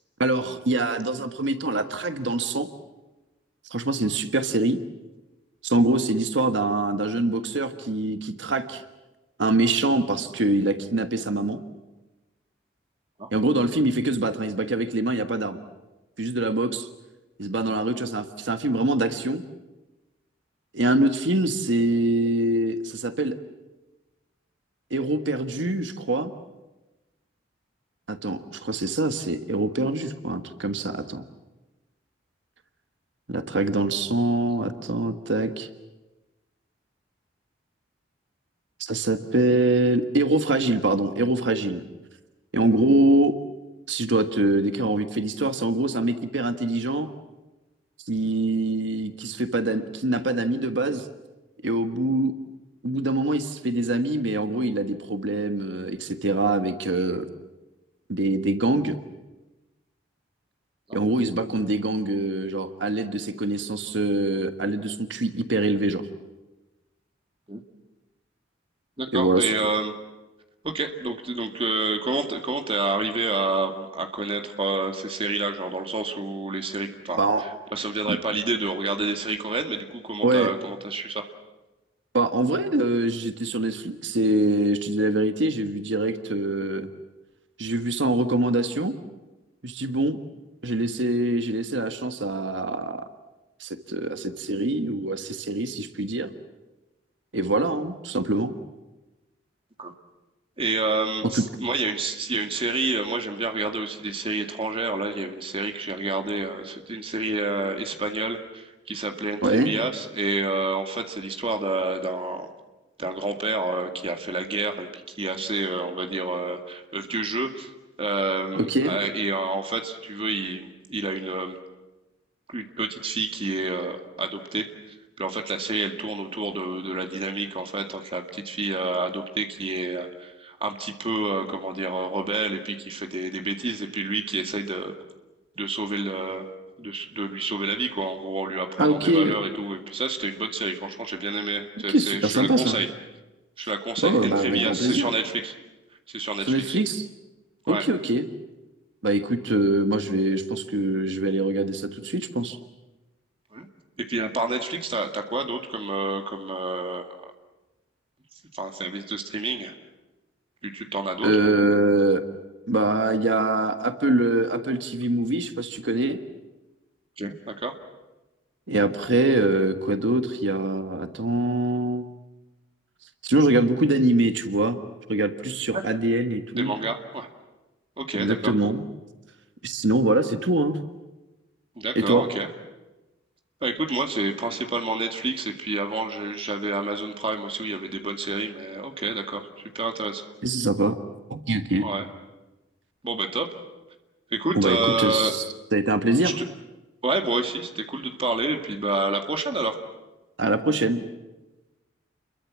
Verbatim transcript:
Alors, il y a dans un premier temps La Traque dans le sang. Franchement, c'est une super série. C'est en gros, c'est l'histoire d'un d'un jeune boxeur qui, qui traque un méchant parce qu'il a kidnappé sa maman. Et en gros, dans le film, il fait que se battre, hein. Il se bat qu'avec les mains, il n'y a pas d'armes. Il fait juste de la boxe. Il se bat dans la rue, tu vois, c'est un, c'est un film vraiment d'action. Et un autre film, c'est, ça s'appelle Héros perdu, je crois. Attends, je crois que c'est ça, c'est Héros perdu, je crois, un truc comme ça. Attends. La traque dans le sang, attends, tac. Ça s'appelle Héros fragile, pardon, Héros fragile. Et en gros, si je dois te décrire en vite fait l'histoire, c'est en gros, c'est un mec hyper intelligent qui, qui se fait pas d'am- qui n'a pas d'amis de base. Et au bout, au bout d'un moment, il se fait des amis, mais en gros, il a des problèmes, euh, et cetera, avec euh, des, des gangs. Et en gros, il se bat contre des gangs, euh, genre, à l'aide de ses connaissances, euh, à l'aide de son Q I hyper élevé, genre. Et D'accord. voilà. Et euh, ok. Donc, t- donc euh, comment t'es, comment t'es arrivé à, à connaître euh, ces séries-là, genre dans le sens où les séries, enfin, Bah, moi ça me viendrait pas l'idée de regarder des séries coréennes, mais du coup comment t'as ouais. comment t'as su ça? Bah, en vrai, euh, j'étais sur Netflix et je te dis la vérité, j'ai vu direct, euh, j'ai vu ça en recommandation. Je me suis dit, bon, j'ai laissé, j'ai laissé la chance à cette, à cette série ou à ces séries, si je puis dire. Et voilà, hein, tout simplement. Et euh, En tout cas, moi, il y a une, il y a une série, euh, moi j'aime bien regarder aussi des séries étrangères. Là, il y a une série que j'ai regardée, euh, c'était une série euh, espagnole qui s'appelait Entre ouais, Villas. Et euh, en fait, c'est l'histoire d'un d'un d'un grand-père euh, qui a fait la guerre et puis qui est assez, euh, on va dire, euh, vieux jeu. Euh, ok, euh, et euh, en fait, si tu veux, il, il a une, euh, une petite fille qui est euh, adoptée. Puis en fait, la série, elle tourne autour de, de la dynamique en fait entre la petite fille euh, adoptée qui est euh, un petit peu, euh, comment dire, euh, rebelle et puis qui fait des, des bêtises et puis lui qui essaye de, de sauver le, de, de lui sauver la vie quoi, en gros, en lui ah apprenant ok, des valeurs et tout. Et puis ça, c'était une bonne série. Franchement, j'ai bien aimé. C'est, ok, c'est- super je te la sympa ça. conseille. Je te la Ouais, conseille. ouais, bah, avec Entrevias, grand c'est sur plaisir. Netflix. C'est sur Sur Netflix. Netflix? Ouais. Ok, ok. Bah écoute, euh, moi je vais, je pense que je vais aller regarder ça tout de suite, je pense. Ouais. Et puis à part Netflix, t'as, t'as quoi d'autre comme, euh, comme, euh, enfin, service de streaming? Tu, tu t'en as d'autres? Euh, bah, il y a Apple, euh, Apple T V Movie, je sais pas si tu connais. Ok. D'accord. Et après, euh, quoi d'autre? Il y a. Attends. Sinon, je regarde beaucoup d'animés, tu vois. Je regarde plus sur A D N et Des tout. mangas? Ouais. Ok, d'accord. Exactement. Sinon, voilà, c'est tout, hein. Et D'accord, ok. toi? Bah écoute, moi c'est principalement Netflix et puis avant j'ai- j'avais Amazon Prime aussi où il y avait des bonnes séries, mais ok, d'accord, super intéressant. Et c'est sympa. Ok, ok. Ouais. Bon bah top. Bon, Écoute, bah écoute, euh, ça a été un plaisir. je te... Ouais, moi aussi, c'était cool de te parler et puis bah à la prochaine alors. À la prochaine.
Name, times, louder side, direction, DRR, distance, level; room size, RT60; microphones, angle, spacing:
voice 1, 0.2-2.7 3.7-4.8 5.6-8.8 9.4-11.6 13.3-15.6 16.2-16.9 17.4-19.4 20.7-23.4 24.9-26.3 28.1-31.2 33.3-35.7 38.8-41.8 42.5-43.4 43.9-47.1 48.1-51.1 51.6-52.3 52.8-57.2 58.1-59.0 60.9-66.0 69.1-69.5 77.2-77.4 78.1-78.2 80.2-80.5 82.1-86.9 87.6-88.9 89.6-90.2 90.6-93.0 93.6-96.3 97.3-98.5 101.2-101.4 109.4-109.7 118.5-119.0 138.8-139.3 141.9-142.8 144.0-145.1 146.5-147.0 147.7-148.3 149.0-152.6 161.2-162.2 162.7-166.2 168.7-172.1 173.2-174.8 175.1-176.7 178.2-178.8 179.6-180.8 181.9-182.2 190.4-191.0 191.3-191.9 194.5-195.4 195.7-196.4 200.4-201.0, right 2 dB, 90° right, 9 dB, 1.5 m, -24 dB
voice 2, 69.0-69.9 70.6-81.3 99.8-99.9 100.6-112.5 113.0-117.7 118.0-121.6 122.5-124.7 125.2-134.9 135.6-136.5 136.8-142.9 143.6-145.5 146.1-146.8 147.7-147.8 153.5-153.7 154.1-157.2 158.5-159.7 160.6-161.8 167.2-167.7 175.7-175.8 176.5-177.3 178.0-178.5 181.8-182.5 183.6-190.3 191.8-192.1 193.0-193.5 194.3-195.3 196.2-196.4 197.0-199.8, right 3 dB, 30° right, 6 dB, 2.1 m, -28 dB
29.5 x 22.5 x 7.5 m, 1.1 s
head